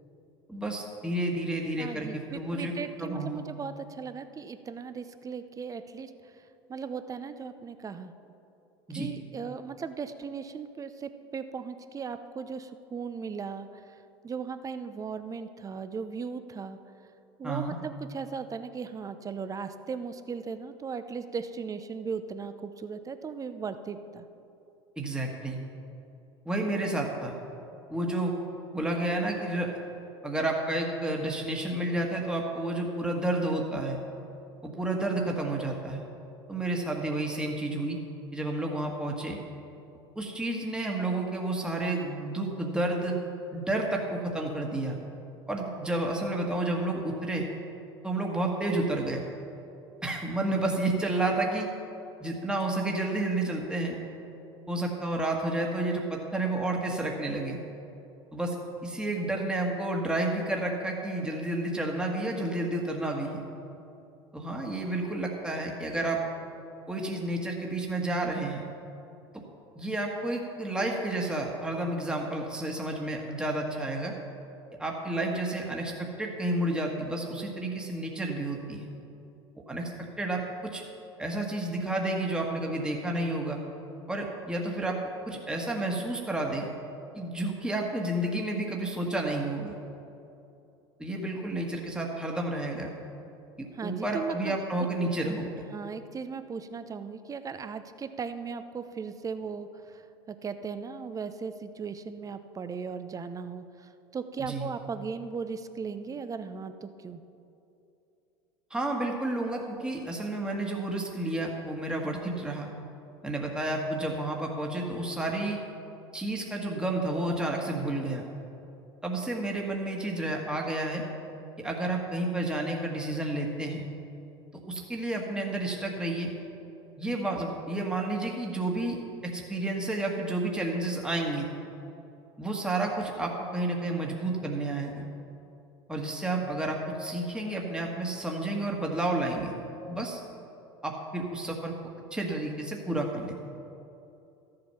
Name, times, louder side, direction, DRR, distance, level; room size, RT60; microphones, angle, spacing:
voice 1, 0.5-2.7 3.0-3.4 8.9-9.1 17.4-17.7 25.0-25.6 26.4-27.3 27.9-28.3 28.7-29.8 30.2-34.0 34.6-36.0 36.5-38.0 38.3-39.4 40.1-43.1 43.5-45.0 45.5-47.5 48.0-49.2 50.0-51.7 52.2-54.0 54.7-57.6 58.3-58.6 58.8-63.4 64.3-66.2 66.9-68.6 69.7-74.1 74.8-78.9 79.7-79.9 80.2-80.8 81.2-83.6 84.1-85.0 85.3-86.7 87.1-89.8 91.0-92.9 93.6-95.7 104.5-104.6 108.7-112.7 113.2-115.6 116.1-118.2 119.0-121.0 121.6-123.8 124.7-126.3 127.0-128.9 129.2-131.5 132.4-135.1 135.9-139.5 139.9-140.2 140.8-141.8 142.1-143.3, right 2 dB, 5° right, -1 dB, 1.6 m, -30 dB
voice 2, 1.8-8.1 8.9-16.8 17.4-24.3 93.7-94.6 95.7-107.2, right 5 dB, 25° right, 10 dB, 0.7 m, -37 dB
13.0 x 7.8 x 5.7 m, 2.8 s
hypercardioid pair, 85°, 14 cm